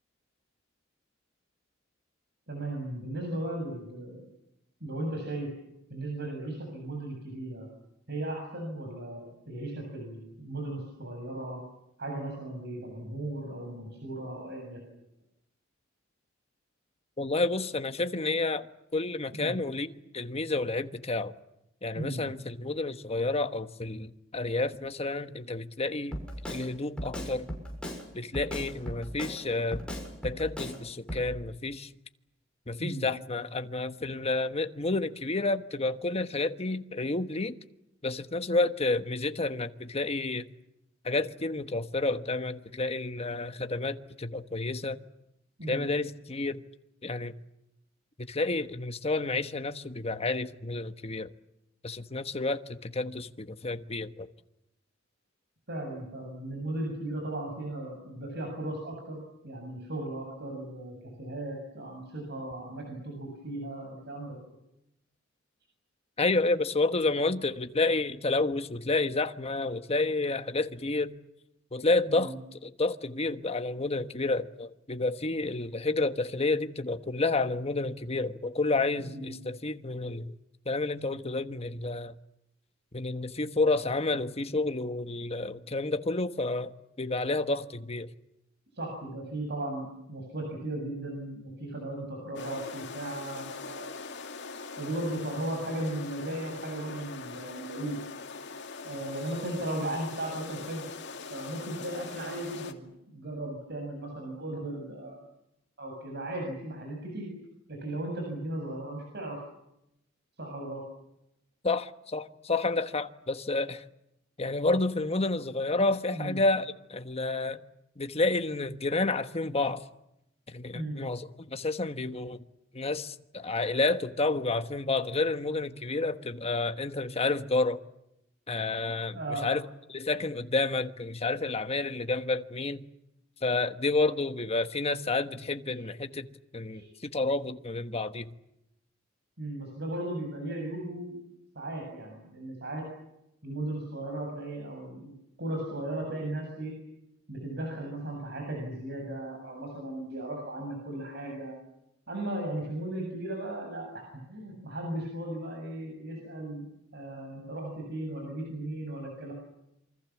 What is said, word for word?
تمام. بالنسبة بقى ل- لو أنت شايف بالنسبة للعيشة في المدن الكبيرة، هي أحسن ولا العيشة في المدن الصغيرة، حاجة مثلا زي دمنهور أو المنصورة أو أيا يكن؟ والله بص، انا شايف ان هي كل مكان وليه الميزه والعيب بتاعه. يعني مثلا في المدن الصغيره او في الارياف مثلا انت بتلاقي الهدوء اكتر، بتلاقي ان مفيش آه، تكدس بالسكان، مفيش مفيش زحمه. اما في المدن الكبيره بتبقى كل الحاجات دي عيوب ليك، بس في نفس الوقت ميزتها انك بتلاقي حاجات كتير متوفره قدامك، بتلاقي الخدمات بتبقى كويسه، بتلاقي مدارس كتير. يعني بتلاقي مستوى المعيشة نفسه بيبقى عالي في المدن الكبيرة، بس في نفس الوقت التكدس بيبقى فيها كبير برضه. فعلا فعلا إن المدن الكبيرة طبعا فيها بيبقى فيها فرص أكتر، يعني شغل أكتر، كافيهات، أنشطة، أماكن تخرج فيها، الكلام ده كله. أيوه أيوه، بس برضه زي ما قلت بتلاقي تلوث وتلاقي زحمة وتلاقي حاجات كتير، وتلاقي مم. الضغط الضغط كبير على المدن الكبيرة. بيبقى فيه الهجرة الداخلية دي بتبقى كلها على المدن الكبيرة، وكله عايز مم. يستفيد من الكلام اللي أنت قلته ده، من ال من إن في فرص عمل وفي شغل وال- والكلام ده كله، فبيبقى عليها ضغط كبير. صح، بيبقى فيه طبعا مواصلات كتيرة جدا، وفي خدمات متوفرة أربعة وعشرين ساعة، ودي برضه تعتبر حاجة من المزايا وحاجة من العيوب. آه، مثلا أنت لو جعان الساعة ستة الفجر، فممكن تلاقي أكل عادي وتجرب تعمل مثلا أوردر أو كده عادي في محلات كتير. لكن لو أنت في مدينة صغيرة مش هتعرف. صح ولا غلط؟ صح صح صح، عندك حق. بس آه، يعني برضو في المدن الصغيرة في مم. حاجة، ال- بتلاقي إن الجيران عارفين بعض. يعني مم. معظم أساسا بيبقوا ناس عائلات وبتاع، بيبقوا عارفين بعض، غير المدن الكبيرة بتبقى أنت مش عارف جارك، آه، مش عارف آه. اللي ساكن قدامك، مش عارف العماير اللي جنبك مين. فدي برضو بيبقى في ناس ساعات بتحب إن حتة إن في ترابط ما بين بعضيهم. مم. بس ده برضه بيبقى ليه عيوبه ساعات، يعني لأن ساعات المدن الصغيرة تلاقي أو القرى الصغيرة تلاقي الناس إيه بتتدخل مثلا في حياتك بزيادة، أو مثلا بيعرفوا عنك كل حاجة. أما يعني في المدن الكبيرة بقى لا، محدش فاضي بقى إيه يسأل آه أنت رحت فين ولا جيت منين ولا الكلام.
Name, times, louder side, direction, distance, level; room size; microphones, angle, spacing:
voice 1, 2.5-4.2 4.8-5.5 5.9-7.7 8.1-11.6 12.0-14.8 19.3-19.6 22.0-22.3 32.8-33.1 45.6-45.9 55.7-64.5 72.0-72.4 79.1-79.3 88.7-93.9 94.8-98.0 98.8-100.9 101.3-105.2 105.8-107.3 107.7-109.4 110.4-110.8 116.1-116.4 120.7-121.0 129.1-129.5 135.8-135.9 136.7-136.9 139.4-141.2 141.6-142.8 143.4-145.1 145.4-146.7 147.3-151.5 152.1-156.7 156.9-159.3, right 1 dB, 60° right, 7.5 m, -36 dB
voice 2, 17.2-18.6 18.9-21.3 21.8-26.2 26.5-27.5 28.1-29.8 30.2-31.9 32.7-37.6 38.0-40.5 41.0-45.0 45.7-46.6 47.0-47.3 48.3-51.3 51.8-54.3 66.2-71.1 71.7-80.3 80.6-82.1 82.9-88.1 111.6-113.8 114.4-117.6 118.0-119.8 120.5-122.4 122.7-127.8 128.5-129.6 129.9-132.8 133.4-136.3 136.5-138.3, left 3 dB, 30° left, 1.3 m, -30 dB
Drum kit, 26.1-26.7 27.0-28.0 28.3-29.4 29.7-30.8 31.1-31.3, equal, 5° left, 6.8 m, -36 dB
sound 1, 92.4-102.7, left 4 dB, 60° left, 2.6 m, -42 dB
28.0 x 24.5 x 7.4 m
head